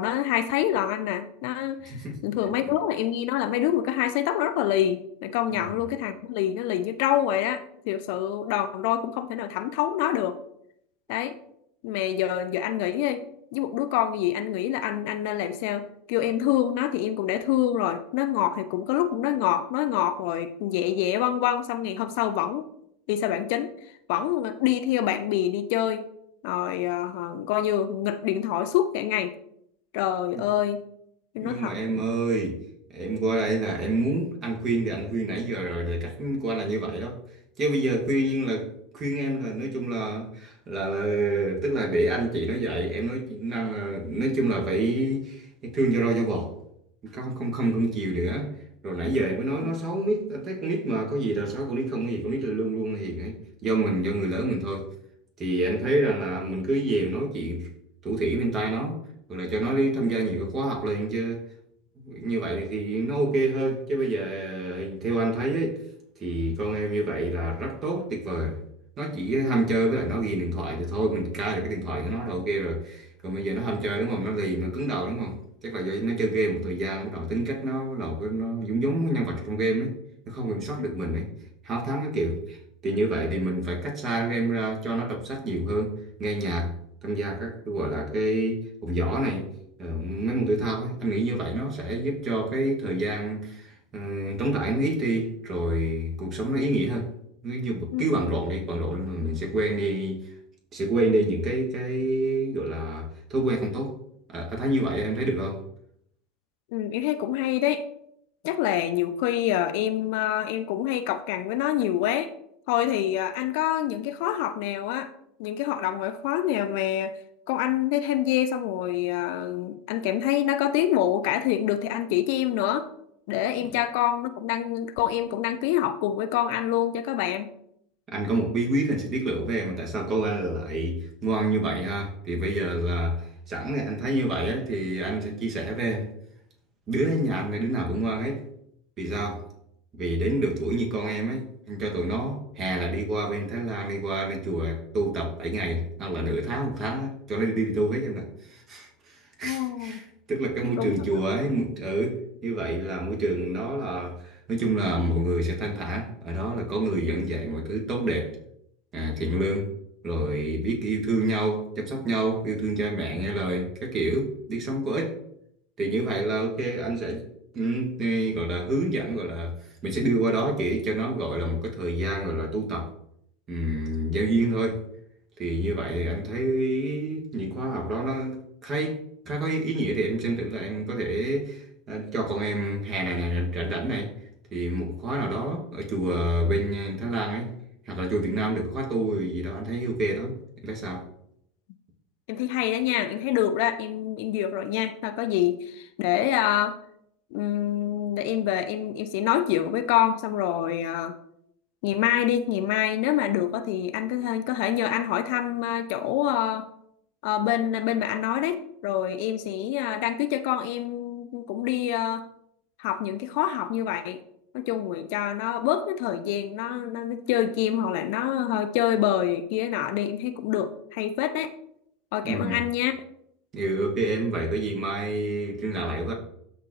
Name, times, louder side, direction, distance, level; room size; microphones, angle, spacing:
voice 1, 0.0-10.4 11.1-11.3 11.8-13.2 13.5-22.7 23.1-23.7 24.1-26.0 26.4-29.3 29.9-30.8 31.3-31.8 49.6-49.7 80.8-80.9 82.1-82.2 97.9-98.1 106.7-107.8 108.4-112.3 112.7-115.1 115.4-117.2 117.5-122.9 123.3-127.5 149.4-150.0 150.7-151.0 192.3-196.8 197.3-201.2 201.8-206.7 207.2-212.2 212.8-214.2 214.5-221.5 222.1-222.9, left 12 dB, 65° left, 0.6 m, -26 dB
voice 2, 1.8-2.2 2.6-2.7 5.5-5.7 30.3-30.4 31.4-32.6 32.9-37.2 37.6-46.6 47.0-48.6 48.8-54.9 55.4-57.7 58.0-59.0 59.3-61.4 62.0-65.9 66.2-68.6 69.0-80.0 80.3-81.3 81.6-82.6 82.8-86.8 87.0-89.5 89.8-97.1 97.4-100.3 100.7-104.0 104.3-105.6 123.7-123.8 128.1-136.1 136.9-138.5 139.0-139.4 139.9-158.4 158.9-159.7 160.0-165.2 165.8-167.3 167.5-169.6 169.8-172.9 173.5-174.9 175.4-184.1 184.5-187.6 187.8-191.1 222.2-222.6 223.5-226.1, right 1 dB, 35° right, 2.3 m, -28 dB
13.0 x 4.4 x 3.3 m
hypercardioid pair, 80°, 0 cm